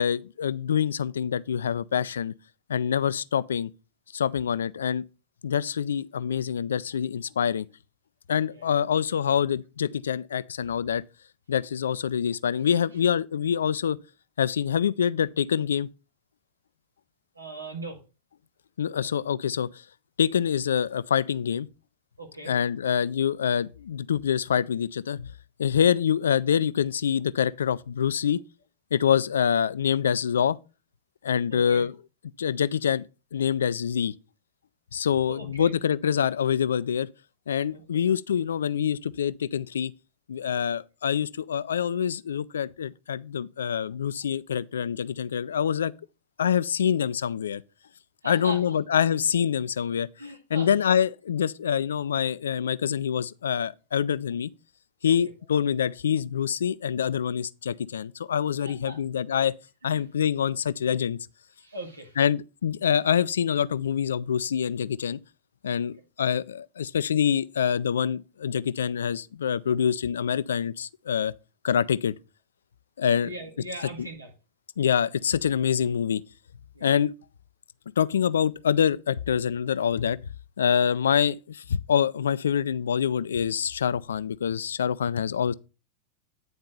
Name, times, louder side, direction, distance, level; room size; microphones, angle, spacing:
voice 1, 0.0-2.3 2.7-3.7 4.1-5.0 5.4-7.7 8.3-11.0 11.5-14.0 14.4-15.9 18.8-19.8 20.2-21.7 22.5-25.3 25.6-28.4 28.9-30.6 31.2-31.9 32.4-33.1 33.3-34.1 34.9-37.1 37.5-39.9 40.3-45.9 46.4-47.6 48.3-50.1 50.5-54.5 55.0-59.5 59.8-61.2 62.2-65.2 65.6-71.3 71.6-72.1 73.0-73.3 74.0-74.1 74.8-76.2 76.8-77.1 78.0-80.2 80.6-85.5, left 8 dB, 65° left, 0.3 m, -25 dB
voice 2, 17.3-18.0 18.9-19.1 22.2-22.6 31.5-31.9 35.3-35.7 37.7-38.0 48.2-48.8 50.2-50.7 55.1-55.2 58.6-59.0 59.8-60.0 61.6-62.2 65.8-65.9 73.2-74.3 76.7-76.9, right 2 dB, 85° right, 2.1 m, -40 dB
9.4 x 4.3 x 5.3 m
figure-of-eight pair, 90°, 0 cm